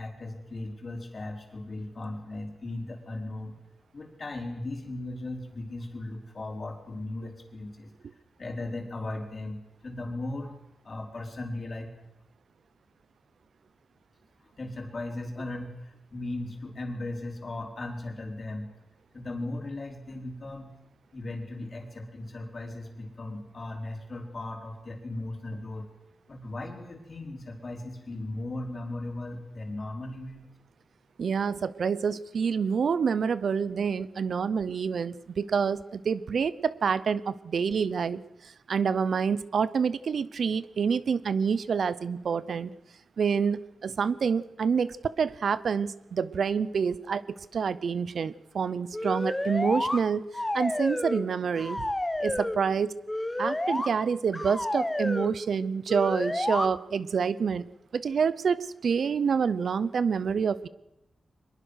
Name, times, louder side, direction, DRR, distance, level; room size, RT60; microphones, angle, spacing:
voice 1, 0.0-3.5 3.9-7.9 8.4-10.5 10.8-11.9 14.6-18.7 19.1-20.7 21.1-25.9 26.3-30.5, left 2 dB, 35° left, 2 dB, 4.2 m, -37 dB
voice 2, 31.2-42.7 43.2-50.3 50.5-51.8 52.2-52.9 53.4-57.6 57.9-60.7, right 6 dB, 65° right, 16 dB, 0.7 m, -27 dB
sound 1, 48.9-50.0 50.3-51.3 51.6-52.6 53.1-53.9 54.3-55.3 55.9-56.7, left 1 dB, 10° left, 1.1 m, -30 dB
23.5 x 21.5 x 6.4 m, 0.87 s
wide cardioid pair, 145°, 0 cm